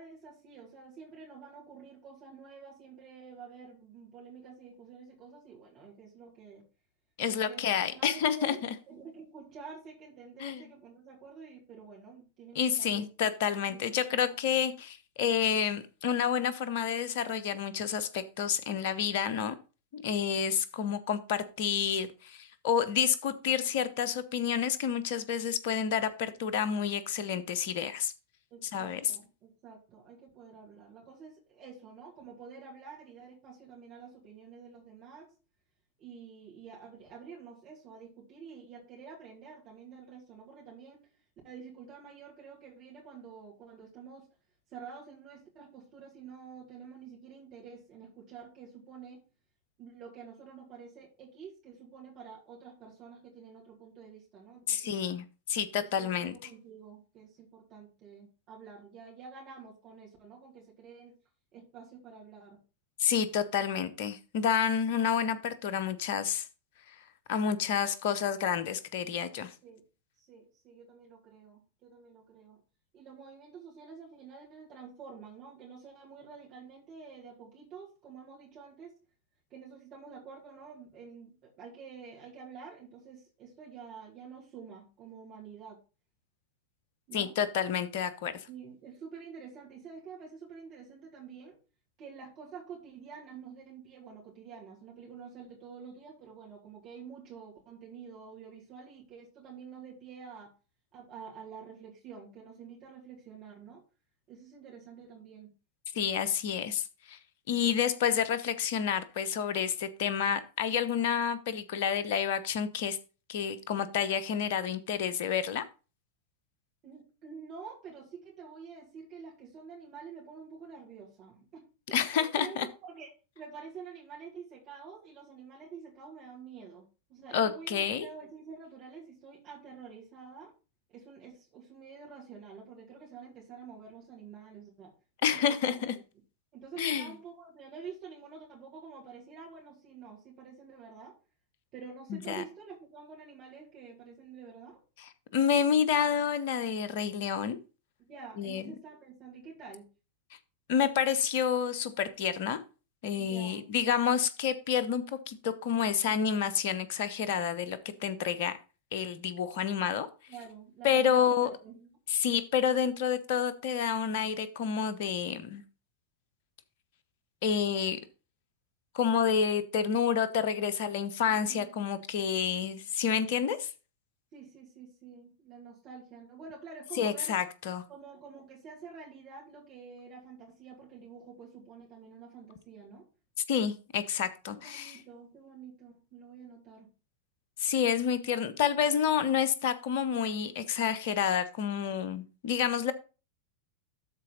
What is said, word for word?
es así, o sea, siempre nos van a ocurrir cosas nuevas, siempre va a haber polémicas y discusiones y cosas, y bueno, es lo que, Es lo lo que que hay. hay. Hay que escucharse, hay que entenderse, hay que ponerse de acuerdo, y, pero bueno, tienen que Y saber. sí, totalmente. Yo creo que eh, una buena forma de desarrollar muchos aspectos en la vida, ¿no? Es como compartir o discutir ciertas opiniones que muchas veces pueden dar apertura a muy excelentes ideas, ¿sabes? Exacto, exacto, hay que poder hablar. La cosa es eso, ¿no? Como poder hablar y dar espacio también a las opiniones de los demás y, y a abri- abrirnos eso, a discutir y, y a querer aprender también del resto, ¿no? Porque también la dificultad mayor creo que viene cuando, cuando estamos cerrados en nuestras posturas y no tenemos ni siquiera interés en escuchar qué supone lo que a nosotros nos parece X, que supone para otras personas que tienen otro punto de vista, ¿no? Entonces... Sí, sí, Coincido totalmente. contigo que es importante hablar. Ya, ya ganamos con eso, ¿no? Con que se creen espacios para hablar. Sí, totalmente. Dan una buena apertura a muchas, a muchas cosas grandes, creería yo. Sí, sí, sí, yo también lo creo. Yo también lo creo. Y los movimientos sociales al final se transforman, ¿no? Aunque no sea muy radicalmente, de a poquitos, como hemos dicho antes, que en eso sí estamos de acuerdo, ¿no? En- hay que, hay que hablar, entonces esto ya, ya nos suma como humanidad, Sí, ¿no? totalmente de acuerdo. Sí, es súper interesante. Y sabes qué me parece súper interesante también que las cosas cotidianas nos den pie, bueno, cotidianas, una película no sale de todos los días, pero bueno, como que hay mucho contenido audiovisual y que esto también nos dé pie a, a, a- a la reflexión, que nos invita a reflexionar, ¿no? Eso es interesante también. Sí, así es. Y después de reflexionar pues sobre este tema, ¿hay alguna película de live action que, es- que como te haya generado interés de verla? N- No, pero sí que te voy a decir que las que son de animales me ponen un poco nerviosa. Porque me parecen animales disecados y los animales disecados me dan miedo. O sea, yo voy Ok, a un museo de ciencias naturales y estoy aterrorizada. Es un, es, es un medio irracional, ¿no? Porque creo que se van a empezar a mover los animales, o sea, una cosa así. Entonces me da un poco, yo no he visto ninguno tampoco como pareciera, ah, bueno, sí, no, sí parecen de verdad. Pero no sé, ¿tú has ya. visto las que son con animales que parecen de verdad? Me he mirado la de Rey León. Ya, en ese eh, estaba pensando, ¿y qué tal? Me pareció súper tierna. Eh, Ya, digamos que pierde un poquito como esa animación exagerada de lo que te entrega el dibujo animado. claro, la caricatura, Pero pues, ¿no? sí, pero dentro de todo te da un aire como de, eh, como de ternura, te regresa a la infancia, como que, ¿sí me entiendes? Sí, sí, sí, sí, la nostalgia, ¿no? Bueno, claro, es Sí, como ver, exacto. como, como que se hace realidad lo que era fantasía, porque el dibujo pues supone también una fantasía, ¿no? Sí, exacto. Qué bonito, qué bonito, me lo voy a anotar. Sí, es muy tierno. Tal vez no, no está como muy exagerada, como, digamos,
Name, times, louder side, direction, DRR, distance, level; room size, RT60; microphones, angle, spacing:
voice 1, 0.0-6.7 7.3-7.6 7.9-13.1 13.7-14.4 28.5-35.3 36.0-41.1 41.4-44.3 44.7-49.2 49.8-54.9 55.8-61.2 61.5-62.6 69.6-69.8 70.2-72.6 72.9-78.9 79.5-85.8 87.1-87.4 88.5-91.6 92.0-100.5 100.9-103.8 104.3-105.5 116.8-121.7 122.0-123.1 123.3-130.5 130.9-134.9 135.2-136.0 136.5-141.2 141.7-144.8 148.1-149.9 153.2-153.7 160.3-161.9 171.3-171.7 174.3-177.3 177.9-183.0 184.6-186.9, right 6 dB, 35° right, -4 dB, 2.7 m, -48 dB
voice 2, 7.2-8.7 10.4-10.6 12.5-19.5 19.9-28.1 28.7-29.1 54.7-56.3 63.0-66.4 67.3-69.5 87.1-88.5 105.9-107.2 107.5-113.0 113.3-115.6 121.9-122.7 127.3-128.1 135.2-135.9 136.8-137.1 142.1-142.4 145.0-147.6 148.4-148.7 150.7-152.6 153.0-158.6 158.9-160.1 160.8-161.5 162.1-165.6 167.4-168.0 168.9-173.7 176.9-177.8 183.5-185.0 187.6-192.9, left 8 dB, 50° left, 14 dB, 0.9 m, -29 dB
12.5 x 4.3 x 3.9 m, 0.33 s
figure-of-eight pair, 90°, 0 cm